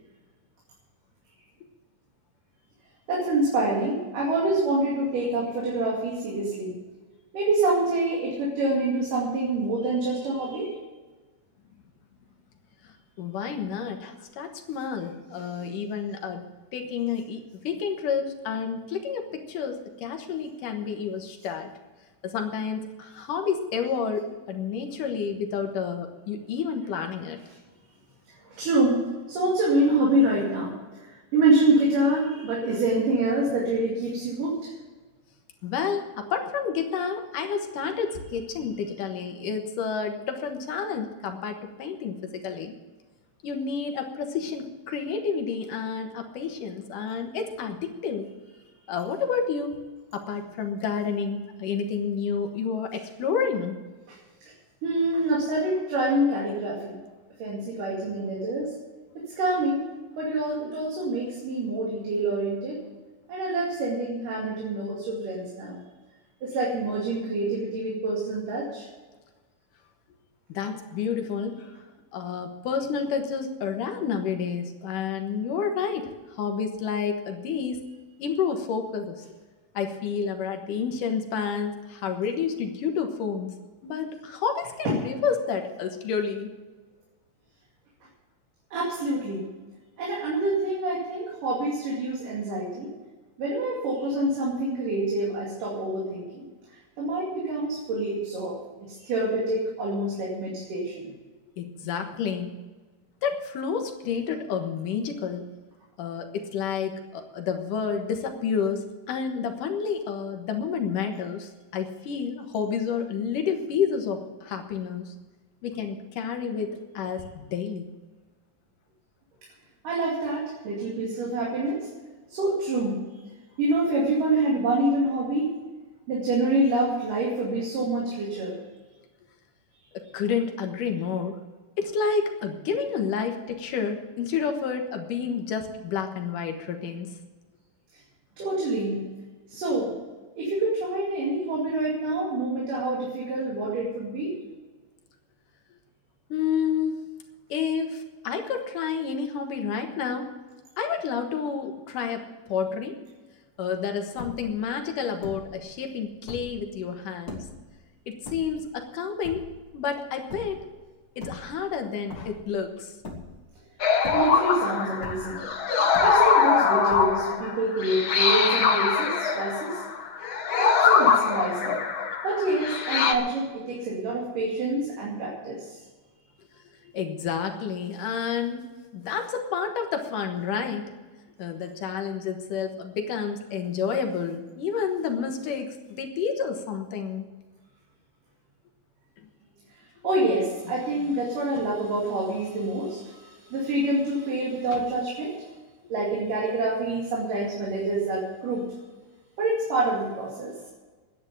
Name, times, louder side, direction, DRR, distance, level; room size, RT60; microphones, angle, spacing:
voice 1, 3.1-6.8 7.3-10.8 28.5-29.0 29.3-31.0 31.3-34.7 54.1-54.2 54.8-57.0 57.4-58.7 59.2-59.8 60.2-62.8 63.3-65.8 66.4-68.9 84.9-85.0 88.7-89.5 90.0-92.9 93.4-96.5 97.0-101.1 119.8-121.9 122.3-123.0 123.6-125.5 126.1-128.6 138.4-139.1 139.5-139.9 140.4-144.3 164.1-165.5 166.0-169.8 170.6-171.8 172.2-175.8 190.0-195.3 195.9-198.7 199.4-200.5, right 2 dB, 85° right, -4 dB, 4.1 m, -26 dB
voice 2, 12.8-16.4 16.7-21.7 22.2-27.4 35.6-42.7 43.4-48.3 48.9-49.8 50.1-53.8 70.5-71.8 72.1-77.8 78.2-79.1 79.7-83.5 83.8-86.5 101.6-102.5 103.2-105.5 106.0-115.1 115.6-117.9 129.9-131.4 131.8-137.1 146.3-147.0 147.5-150.3 150.8-153.0 153.6-157.4 158.1-159.4 159.7-160.6 161.2-162.9 176.9-178.7 178.9-180.9 181.4-185.7 186.0-187.3 194.7-194.8, left 6 dB, 80° left, 5 dB, 2.9 m, -30 dB
sound 1, 153.7-153.8 154.0-154.6 155.2-155.6 156.1-156.7 157.3-157.7 158.2-158.8 159.2-159.7 160.3-160.7 161.1-161.8 162.1-162.6 163.0-163.6 163.9-164.6 165.0-165.5 165.9-166.5 166.9-167.4, left 3 dB, 35° left, 2.1 m, -39 dB
sound 2, 163.8-173.1, left 6 dB, 60° left, 1.3 m, -23 dB
10.0 x 9.9 x 9.8 m, 1.3 s
omnidirectional pair, 3.7 m